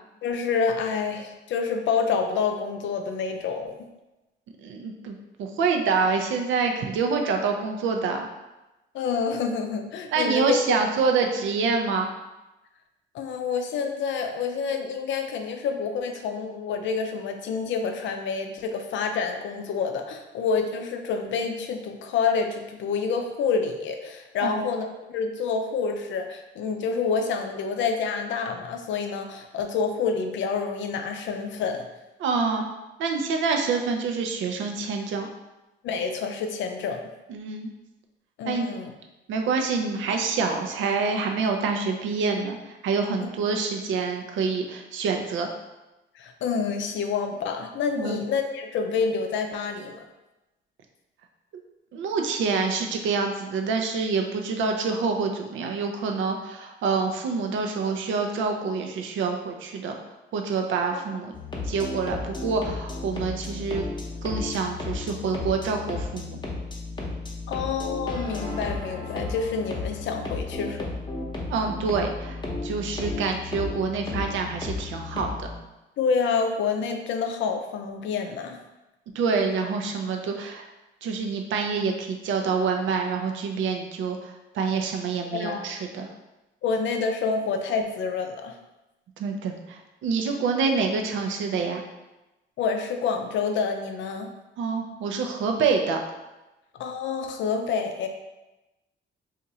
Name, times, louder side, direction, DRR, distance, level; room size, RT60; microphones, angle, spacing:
voice 1, 0.2-3.7 8.9-10.6 13.1-31.9 35.8-37.0 38.4-38.9 43.2-43.3 46.2-50.0 60.9-61.0 67.5-71.0 76.0-78.6 85.3-85.6 86.6-88.5 92.6-94.3 96.8-98.1, left 5 dB, 70° left, 5 dB, 0.5 m, -28 dB
voice 2, 4.6-8.3 10.1-12.1 24.4-24.7 32.2-32.6 33.0-35.3 37.3-37.7 38.5-38.7 39.3-45.5 48.0-48.2 51.9-60.0 60.3-61.3 61.7-63.9 64.2-66.4 71.5-72.4 72.6-75.5 79.2-80.6 81.0-86.1 89.2-91.8 94.6-96.0, right 4 dB, 75° right, 3 dB, 0.5 m, -26 dB
sound 1, 61.3-75.6, left 3 dB, 25° left, 0.8 m, -34 dB
2.6 x 2.5 x 4.1 m, 1.0 s
cardioid pair, 90°, 20 cm